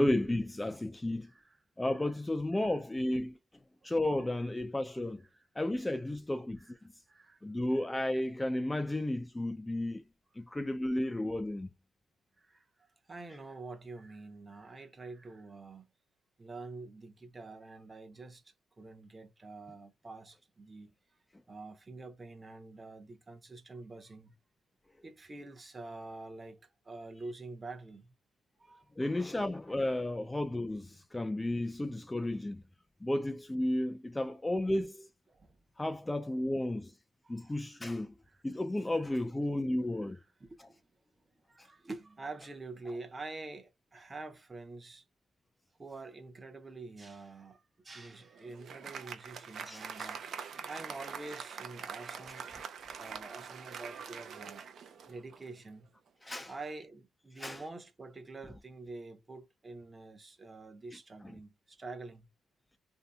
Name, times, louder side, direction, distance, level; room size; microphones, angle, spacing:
voice 1, 0.0-1.3 1.8-3.3 3.8-5.2 5.6-6.6 7.4-10.0 10.4-11.7 29.0-32.6 33.0-35.1 35.8-36.9 37.3-38.1 38.4-40.2 49.6-50.1 56.3-56.5 57.4-57.6, left 1 dB, 15° left, 0.4 m, -33 dB
voice 2, 1.2-1.6 1.9-2.1 2.6-2.7 4.4-4.5 5.3-5.5 6.6-6.8 7.1-7.4 12.4-15.9 16.4-20.9 21.5-24.4 25.0-28.1 28.6-28.9 35.3-35.6 37.2-37.6 38.3-38.4 38.9-39.1 40.1-40.8 41.5-45.0 45.8-52.5 53.0-54.6 55.1-55.9 56.5-62.3, right 3 dB, 25° right, 0.7 m, -47 dB
Applause, 48.1-55.6, right 7 dB, 60° right, 0.5 m, -44 dB
2.7 x 2.6 x 2.3 m
cardioid pair, 90°, 0 cm